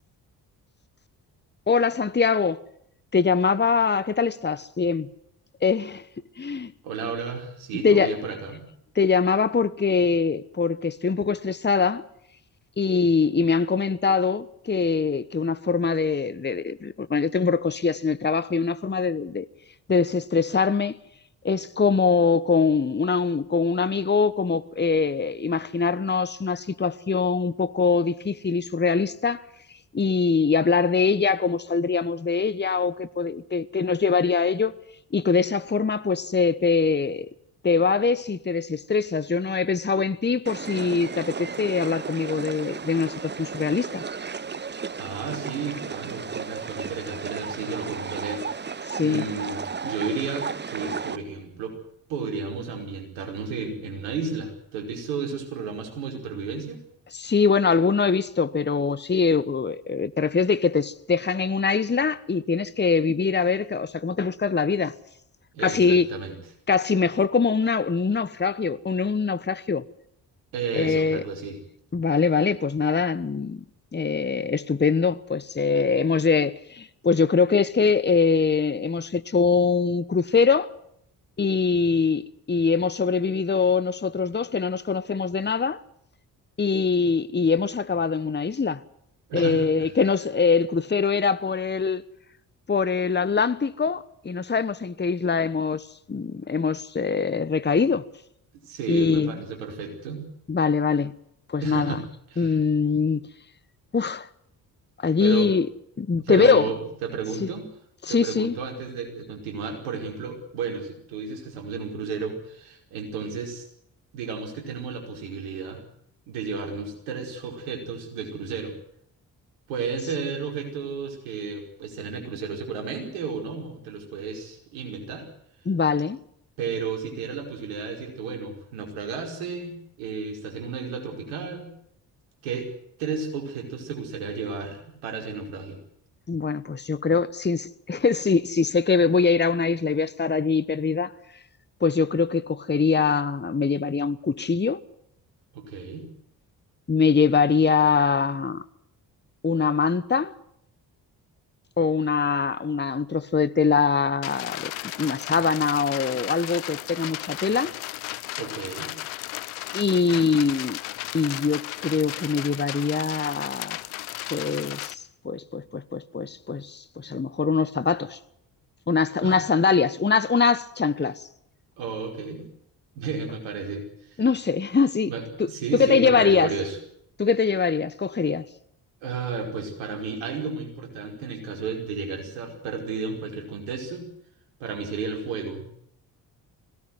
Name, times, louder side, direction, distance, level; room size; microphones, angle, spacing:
voice 1, 1.7-2.6 3.1-5.1 5.6-6.0 6.4-6.7 7.8-8.2 8.9-12.0 12.8-19.4 19.9-21.0 21.4-29.4 29.9-34.7 35.1-37.3 37.6-44.0 48.9-49.2 57.1-64.9 65.6-66.1 66.7-69.8 70.7-71.2 71.9-73.6 73.9-80.7 81.4-85.8 86.6-88.8 89.3-92.0 92.7-98.0 98.9-99.3 100.5-101.1 101.5-102.0 102.4-103.2 103.9-104.3 105.0-105.7 106.0-106.7 107.4-107.5 108.1-108.5 125.6-126.2 136.3-141.1 141.8-144.8 146.9-148.6 149.4-150.3 151.8-154.7 155.0-157.7 159.7-160.8 161.1-163.8 164.3-168.2 168.9-171.3 174.2-175.1 175.8-176.5 177.2-178.5, left 5 dB, 20° left, 1.2 m, -23 dB
voice 2, 6.8-8.6 45.0-51.8 52.1-56.8 65.5-66.4 70.5-71.6 89.3-89.7 98.7-100.2 101.6-102.0 102.3-102.6 105.2-105.5 106.2-107.6 108.1-113.7 114.1-115.8 116.3-118.8 119.7-125.3 126.6-131.7 132.4-132.7 133.0-135.8 145.5-146.1 158.3-158.9 169.2-169.4 171.8-172.4 173.0-174.2 175.1-176.8 179.0-184.1 184.6-185.7, right 5 dB, 75° right, 5.2 m, -32 dB
Lionne-Buvant+amb oiseaux, 40.5-51.2, right 5 dB, 20° right, 0.9 m, -34 dB
Raining on roof, 154.2-164.9, left 19 dB, 70° left, 0.9 m, -35 dB
21.5 x 18.0 x 8.0 m
figure-of-eight pair, 40°, 50 cm